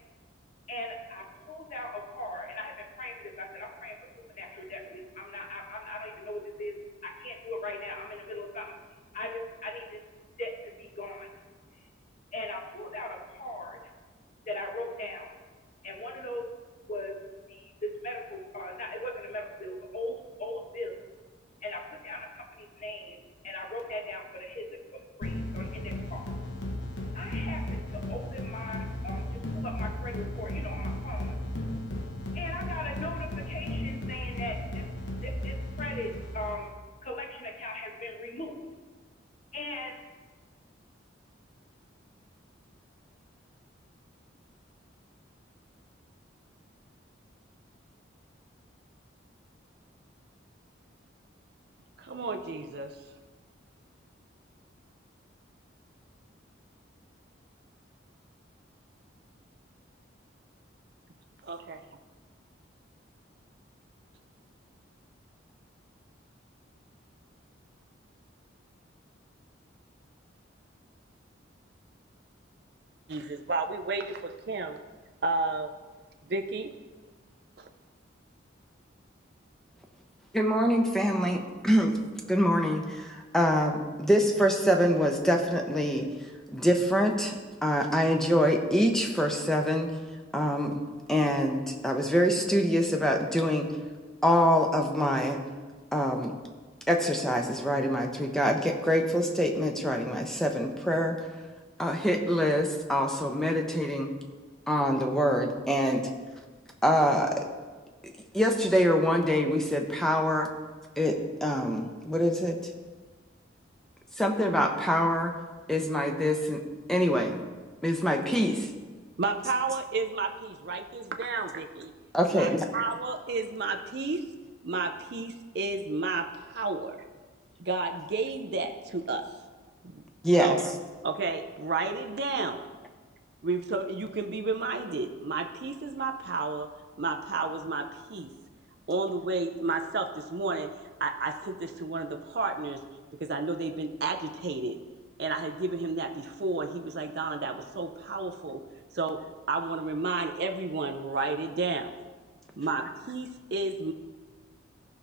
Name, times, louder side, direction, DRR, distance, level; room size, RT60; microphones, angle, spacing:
voice 1, 0.7-4.0 4.3-6.7 7.0-8.8 9.1-10.0 10.4-11.3 12.3-13.9 14.5-15.4 15.8-16.4 16.9-17.1 17.5-20.9 21.6-26.3 27.1-29.2 29.5-31.3 32.3-34.8 35.2-36.7 37.0-38.6 39.5-40.0, left 1 dB, 35° left, 2 dB, 1.2 m, -39 dB
sound 1, 25.2-36.7, left 1 dB, 65° left, 1.2 m, -35 dB
voice 2, 52.0-53.0 61.4-61.8 73.1-74.8 75.2-75.7 76.3-76.7 77.6-77.7 119.2-121.9 122.3-124.3 124.6-127.0 127.6-129.2 129.8-130.0 130.4-130.7 131.0-132.7 133.4-136.7 137.0-138.3 138.9-140.7 141.0-142.8 143.2-144.8 145.2-148.6 148.9-151.9 152.6-153.9, right 3 dB, 55° right, 5 dB, 0.5 m, -31 dB
voice 3, 80.3-82.0 82.3-86.1 86.5-87.3 87.6-89.9 90.3-90.8 91.1-93.7 94.2-95.4 95.9-96.3 96.9-101.2 101.8-104.1 104.7-106.0 106.8-107.4 108.3-110.5 111.0-112.6 114.2-115.3 115.7-116.6 116.9-117.4 117.8-118.7 122.1-122.6 130.2-130.6, equal, ahead, 2 dB, 0.8 m, -25 dB
15.0 x 5.7 x 3.5 m, 1.4 s
head